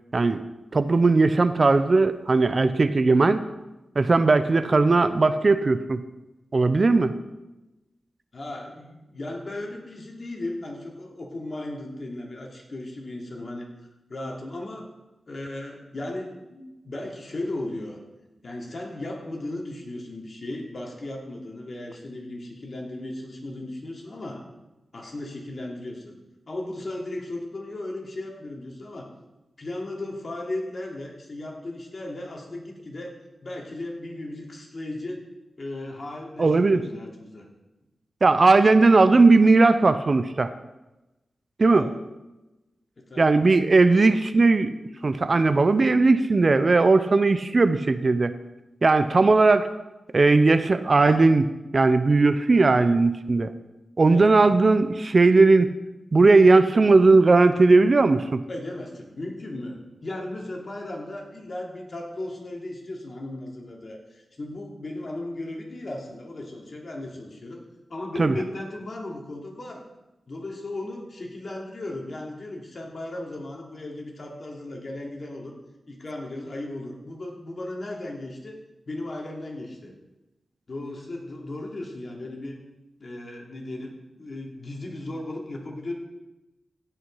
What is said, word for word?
Yani toplumun yaşam tarzı hani erkek egemen ve sen belki de karına baskı yapıyorsun. Olabilir mi? Ha, yani ben öyle birisi değilim. Hani çok open minded denilen bir açık görüşlü bir insanım. Hani rahatım ama e, yani belki şöyle oluyor. Yani sen yapmadığını düşünüyorsun bir şeyi, baskı yapmadığını veya işte ne bileyim şekillendirmeye çalışmadığını düşünüyorsun ama aslında şekillendiriyorsun. Ama bunu sana direkt sorduklarında yok öyle bir şey yapmıyorum diyorsun ama planladığın faaliyetlerle işte yaptığın işlerle aslında gitgide belki de birbirimizi kısıtlayıcı e, hale sokuyoruz Olabilir. hayatımızda. Ya ailenden aldığın bir miras var sonuçta. Değil mi? E tabii. Yani bir evlilik içinde sonuçta anne baba bir evlilik içinde ve o sana işliyor bir şekilde. Yani tam olarak e, yaşa, ailen yani büyüyorsun ya ailenin içinde. Ondan Evet. aldığın şeylerin buraya yansımadığını garanti edebiliyor musun? Edemezsin. Mümkün mü? Yani mesela bayramda illa bir tatlı olsun evde istiyorsun hanımın hazırladığı. Şimdi bu benim hanımın görevi değil aslında. O da çalışıyor, ben de çalışıyorum. Ama benim Tabii. beklentim var mı bu konuda? Var. Dolayısıyla onu şekillendiriyorum. Yani diyorum ki sen bayram zamanı bu evde bir tatlı hazırla. Gelen giden olur. İkram ederiz, ayıp olur. Bu, bu bana nereden geçti? Benim ailemden geçti. Dolayısıyla do- doğru diyorsun yani öyle bir e, ne diyelim e, gizli bir zorbalık yapabiliyor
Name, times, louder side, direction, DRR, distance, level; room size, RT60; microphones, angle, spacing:
voice 1, 0.7-3.4 4.0-6.0 6.5-7.1 36.4-36.8 38.2-40.5 41.6-41.9 43.2-44.7 45.0-48.3 48.8-49.7 50.1-53.5 54.0-55.7 56.1-58.4 68.2-68.4, right 3 dB, 50° right, 12 dB, 0.7 m, -18 dB
voice 2, 8.3-13.7 14.1-14.9 15.3-18.0 18.4-24.5 24.9-26.1 26.5-29.1 29.6-33.2 33.4-35.2 35.6-37.5 41.6-41.9 43.0-43.3 54.1-54.4 58.5-67.6 67.9-69.8 70.3-75.6 75.9-78.6 78.8-80.0 80.7-82.6 83.0-85.9, left 1 dB, 55° left, -1 dB, 2.9 m, -36 dB
16.5 x 5.8 x 5.6 m, 1.0 s
cardioid pair, 65°, 0 cm